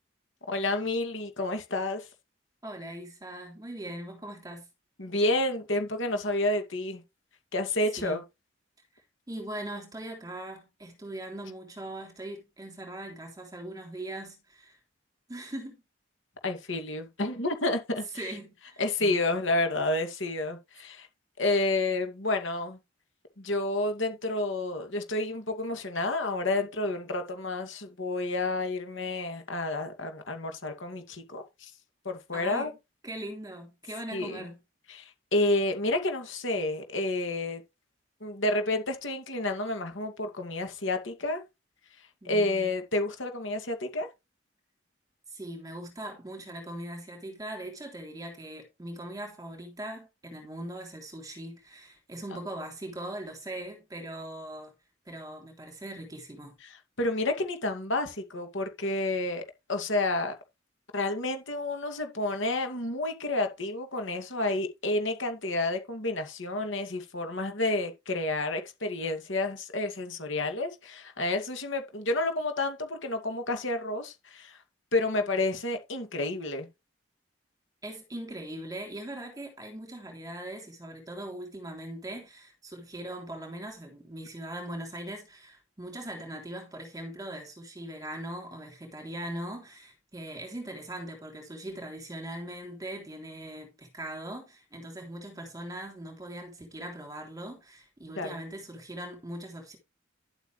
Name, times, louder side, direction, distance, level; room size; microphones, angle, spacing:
voice 1, 0.5-2.1 5.0-7.0 7.5-8.2 16.4-18.3 18.8-21.1 21.4-22.8 23.4-31.7 32.0-32.7 34.1-34.5 34.9-37.6 38.2-41.5 42.2-44.1 56.6-59.4 59.7-60.3 60.9-74.6 74.9-76.7 98.2-98.4, left 2 dB, 70° left, 2.3 m, -30 dB
voice 2, 2.6-4.7 8.0-8.2 9.3-14.8 15.3-15.8 18.1-19.2 32.3-32.7 33.0-34.6 42.2-42.7 45.3-54.7 55.0-56.6 77.8-99.8, right 1 dB, 20° right, 3.2 m, -40 dB
11.5 x 8.1 x 3.3 m
head